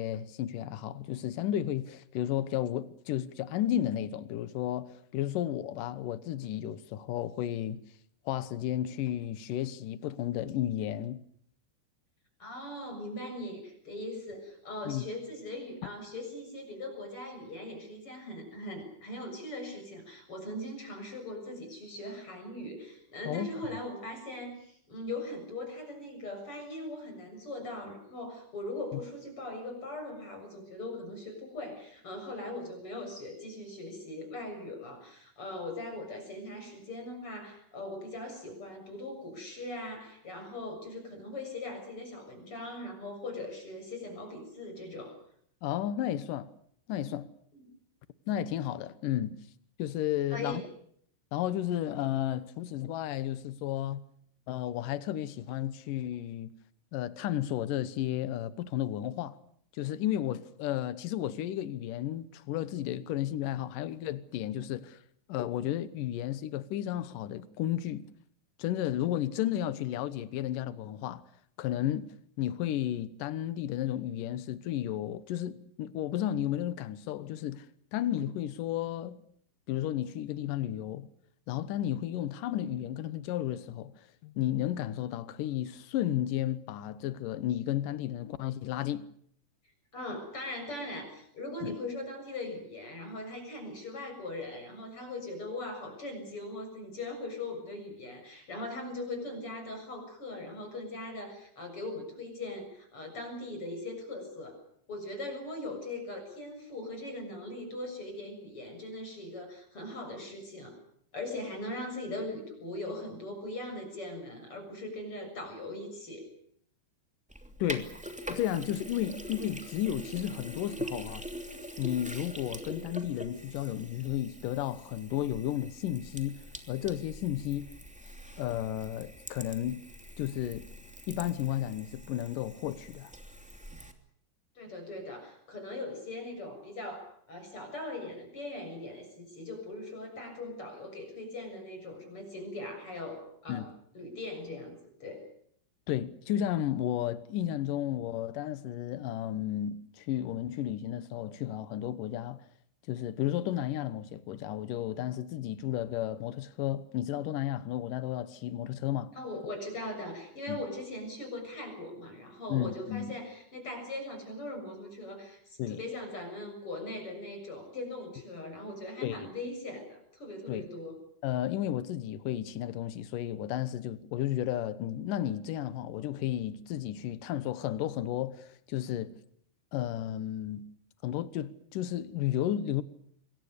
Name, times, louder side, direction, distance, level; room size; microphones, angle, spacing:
voice 1, 0.0-7.8 8.3-11.2 14.8-15.0 23.2-23.5 28.9-29.0 45.6-46.5 46.9-47.3 48.3-49.4 49.8-50.6 51.3-54.0 54.5-56.5 56.9-59.4 59.7-65.0 65.3-68.0 68.6-71.2 71.6-77.7 77.9-79.2 79.7-81.1 81.5-89.0 91.6-91.7 117.6-117.9 118.3-121.3 121.8-126.4 126.7-127.7 128.4-129.8 130.2-130.7 131.1-133.1 143.5-143.7 145.9-152.4 152.9-159.1 160.5-160.6 162.5-163.1 165.6-165.8 169.0-169.3 170.5-170.7 171.2-179.2 179.7-180.7 181.0-182.8, left 12 dB, 75° left, 2.0 m, -33 dB
voice 2, 12.4-45.2 47.6-47.7 50.3-50.6 89.9-104.6 104.9-110.8 111.1-116.3 134.6-143.7 143.9-145.3 159.1-171.0, left 2 dB, 30° left, 7.7 m, -40 dB
Sink (filling or washing), 117.3-133.9, equal, 5° right, 1.2 m, -44 dB
26.5 x 24.0 x 6.7 m
omnidirectional pair, 5.4 m